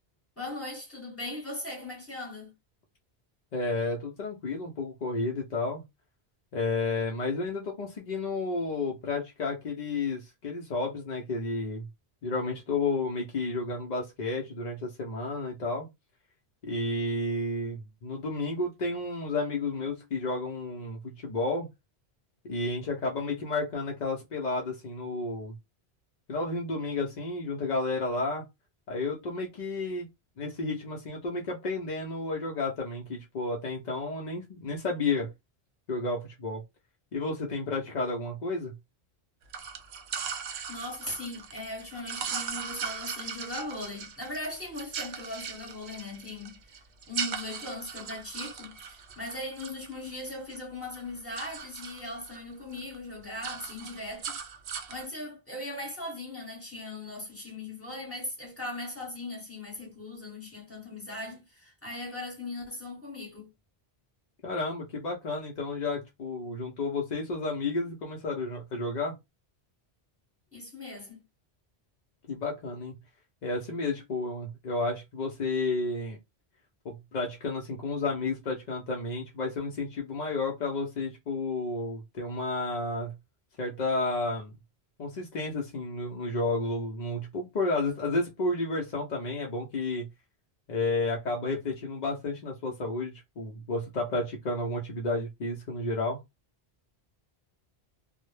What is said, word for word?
Boa noite, tudo bem? E você, como é que anda? É, tudo tranquilo, um pouco corrido e tal. É, mas eu ainda tô conseguindo praticar aqueles, aqueles hobbies, né? Que ele, geralmente tô meio que jogando basquete durante a semana e tal. E no domingo tem uns amigos meus que jogam futebol e a gente acaba meio que marcando aquelas peladas assim no finalzinho do domingo assim, junta a galera lá. Aí eu tô meio que nesse ritmo assim, eu tô meio que aprendendo a jogar também, que tipo, até então eu nem, nem sabia jogar o futebol. E você tem praticado alguma coisa? Nossa, sim, é, ultimamente tenho gostado bastante de jogar vôlei. Na verdade, tem muito tempo que eu gosto de jogar vôlei, né? Tem uns oito anos que eu pratico. Mas aí nos últimos dias eu fiz algumas amizades e elas estão indo comigo jogar, assim, direto. Antes eu, eu ia mais sozinha, né? Tinha o nosso time de vôlei, mas eu ficava mais sozinha, assim, mais reclusa, não tinha tanta amizade. Aí agora as meninas vão comigo. Caramba, que bacana. Então já, tipo, juntou você e suas amigas e começaram a jo- a jogar? Isso mesmo. Que bacana, hein? É assim mesmo, tipo, eu acho que você pô, praticando assim com os amigos, praticando também, tipo, vai ser um incentivo maior para você, tipo, ter uma certa consistência assim no, no jogo, no, tipo, por, às vezes, às vezes por diversão também, é bom que é, acaba refletindo bastante na sua saúde, tipo, você está praticando alguma atividade física no geral.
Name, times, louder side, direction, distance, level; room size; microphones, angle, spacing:
voice 1, 0.4-2.5 40.7-46.8 47.1-54.4 54.9-63.5 70.5-71.2, left 2 dB, 15° left, 0.9 m, -39 dB
voice 2, 3.5-5.8 6.5-11.9 12.2-15.9 16.6-21.7 22.4-25.6 26.3-28.4 28.9-30.1 30.4-35.3 35.9-36.6 37.1-38.7 64.4-69.2 72.3-72.9 73.4-76.2 76.8-83.1 83.6-84.6 85.0-90.1 90.7-96.2, left 3 dB, 55° left, 0.5 m, -31 dB
sound 1, 39.5-50.6 50.9-52.4 52.7-53.0 53.2-55.1, right 7 dB, 85° right, 0.8 m, -39 dB
2.1 x 2.0 x 3.0 m
omnidirectional pair, 1.1 m